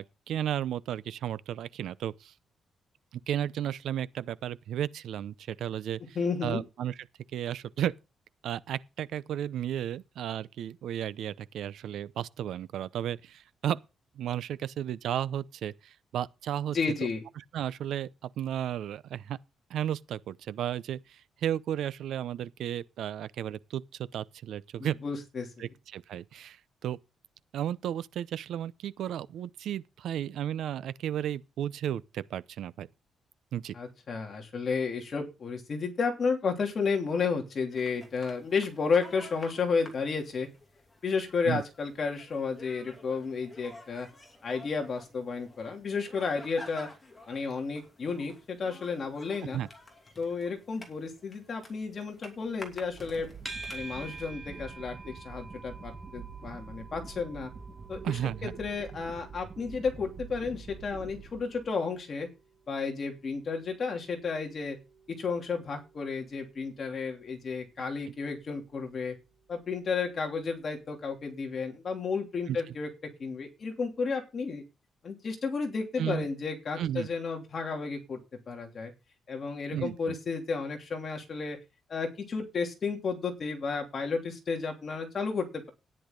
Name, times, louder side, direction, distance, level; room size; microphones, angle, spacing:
voice 1, 0.0-2.3 3.3-6.2 6.4-6.9 7.3-7.9 8.4-13.8 14.2-16.8 17.5-19.4 19.7-25.0 25.6-26.6 26.8-27.0 27.5-32.9 33.5-33.7 41.4-41.6 49.5-49.7 58.0-58.5 72.5-72.6 76.0-76.3 76.8-77.1 79.7-80.2, right 10 dB, 75° right, 0.6 m, -33 dB
voice 2, 6.1-6.6 16.7-17.2 24.8-25.6 33.7-40.5 41.0-44.1 44.4-46.9 47.3-49.6 50.2-53.3 53.7-57.5 57.9-62.3 62.7-64.8 65.1-69.2 69.5-72.9 73.2-74.6 75.0-78.2 78.5-78.9 79.3-81.6 81.9-85.7, left 5 dB, 35° left, 3.0 m, -32 dB
sound 1, 37.7-54.3, left 2 dB, 15° left, 2.7 m, -51 dB
sound 2, 52.5-62.0, right 5 dB, 30° right, 1.2 m, -46 dB
sound 3, 53.5-70.7, right 3 dB, 5° right, 3.7 m, -51 dB
13.5 x 10.0 x 3.9 m
cardioid pair, 170°, 0 cm